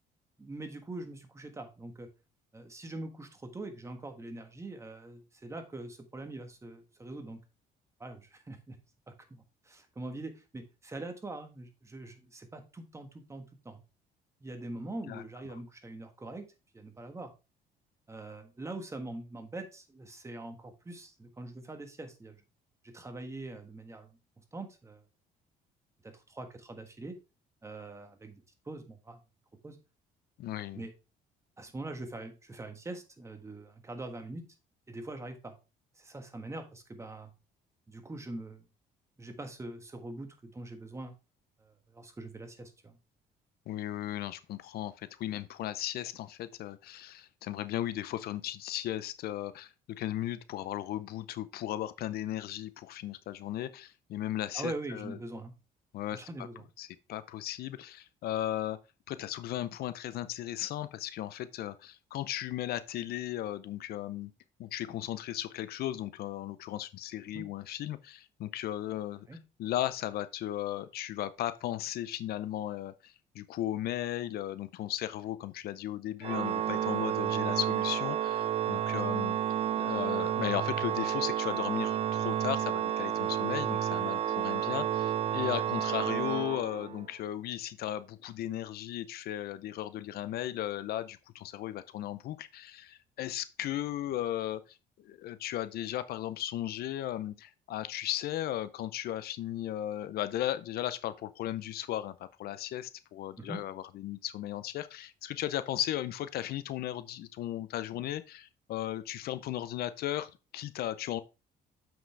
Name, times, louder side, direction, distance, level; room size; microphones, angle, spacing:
voice 1, 0.4-2.1 2.5-7.4 8.0-8.8 9.1-13.8 14.4-16.5 16.7-17.3 18.1-22.4 22.8-24.1 24.5-25.0 26.0-27.2 27.6-29.2 29.6-29.8 30.7-30.9 31.6-34.4 34.9-35.5 36.0-37.3 37.9-38.6 39.2-41.1 41.6-43.0 54.5-55.5 56.1-56.6 67.3-67.4 69.3-69.4 86.0-86.2 103.4-103.6, right 2 dB, 15° right, 1.5 m, -43 dB
voice 2, 30.4-30.9 43.7-55.2 55.9-56.3 56.8-58.8 59.1-64.3 64.6-69.3 69.6-79.4 79.8-111.2, left 13 dB, 70° left, 0.6 m, -36 dB
Organ, 76.2-87.1, right 11 dB, 35° right, 0.4 m, -31 dB
7.4 x 6.0 x 3.3 m
cardioid pair, 110°, 17 cm